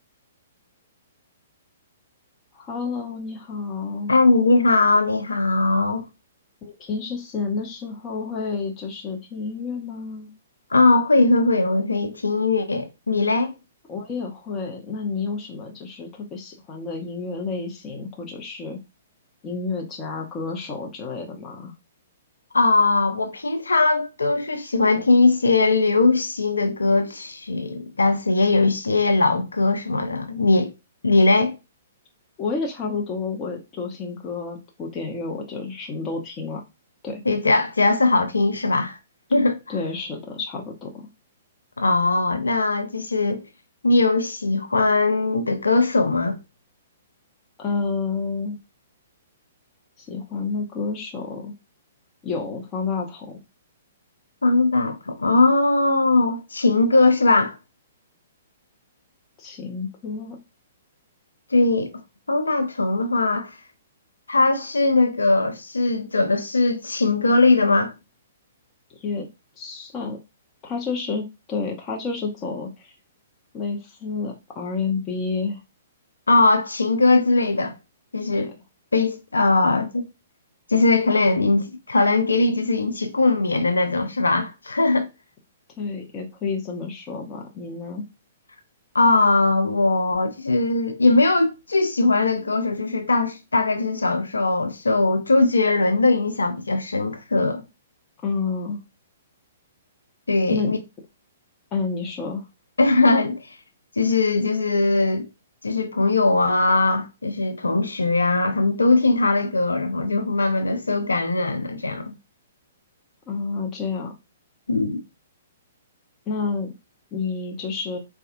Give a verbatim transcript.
Hello，你好。哎，你好，你好。你平时闲的时候会就是听音乐吗？啊、会会会，我会听音乐。你嘞？我也会。那你有什么就是特别喜欢的音乐类型，或者是音乐家、歌手之类的吗？啊、我平常都是喜欢听一些流行的歌曲，但是也有一些老歌什么的。你你嘞？我也差不多，我流行歌、古典乐我就什么都听了。对，对，只要只要是好听是吧？对，是的，差不多。哦，那就是你有喜欢的歌手吗？嗯，喜欢的歌手有方大同。方大同。哦，情歌是吧？情歌。对，方大同的话，他是那个是走的是情歌类的吗？也算，他就是对他就是走类似 R and B，哦，情歌之类的，就是对悲呃，就就是可能引起可能给你就是引起共鸣的那种是吧？对，也可以这么说吧。你呢？啊，我就是也没有最喜欢的歌手，就是大大概就是小时候受周杰伦的影响比较深刻。嗯，对那你。嗯，你说。就是就是就是朋友啊，就是同学呀、他们都听他的歌，然后就慢慢的受感染了这样。啊，这样。嗯。那你就是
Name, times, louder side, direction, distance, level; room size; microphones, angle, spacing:
voice 1, 2.5-4.1 6.6-10.3 13.9-18.8 19.4-21.7 32.4-36.6 37.0-37.2 39.7-41.1 47.6-48.6 50.1-51.5 52.2-53.4 59.4-60.4 68.9-69.3 69.6-70.2 70.6-72.9 73.5-75.6 78.3-78.5 85.8-88.0 98.2-98.8 100.5-100.7 101.7-102.4 113.3-114.1 116.3-116.7 117.1-118.0, left 4 dB, 25° left, 0.8 m, -30 dB
voice 2, 4.1-6.1 10.7-13.5 22.5-30.7 31.0-31.6 37.3-39.0 39.3-39.6 41.8-43.4 43.8-46.4 54.4-57.6 61.5-62.0 62.3-63.6 64.3-67.9 76.3-77.7 78.1-78.5 78.9-80.1 80.7-85.1 88.9-97.6 100.3-100.8 102.8-103.4 104.0-105.3 105.6-112.1 114.7-115.0, left 3 dB, 90° left, 0.5 m, -20 dB
4.1 x 2.4 x 2.5 m
hypercardioid pair, 125°, 0 cm